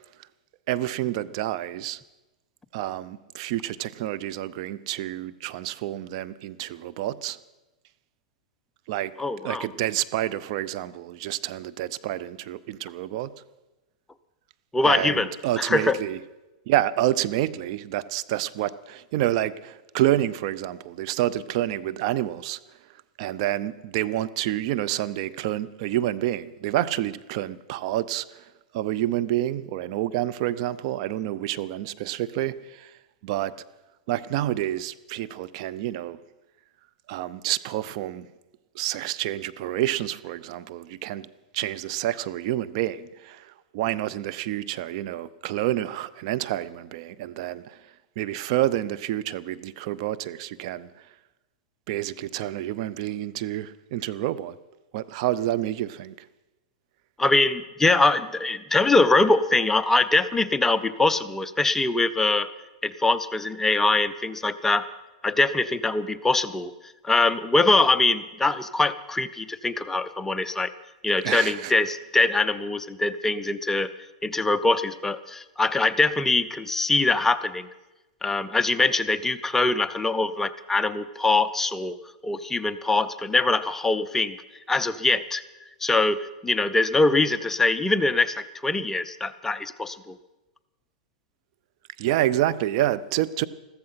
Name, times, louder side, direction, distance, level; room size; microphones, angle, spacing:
voice 1, 0.7-2.0 2.7-7.4 8.9-9.1 9.4-13.3 14.8-16.2 16.7-22.6 23.2-28.4 28.7-32.9 33.2-33.5 34.1-36.2 37.1-38.3 38.7-41.3 41.5-47.8 48.2-50.9 51.9-54.6 54.9-56.1 71.2-71.7 92.0-93.5, right 13 dB, 55° right, 0.6 m, -28 dB
voice 2, 9.2-9.7 14.7-15.3 15.6-16.0 57.2-62.5 62.8-64.9 65.2-66.7 67.0-70.7 71.0-73.9 74.2-77.7 78.2-82.0 82.2-84.4 84.7-85.4 85.8-90.1, left 2 dB, 10° left, 0.6 m, -23 dB
14.5 x 14.0 x 5.8 m
hypercardioid pair, 125°, 4 cm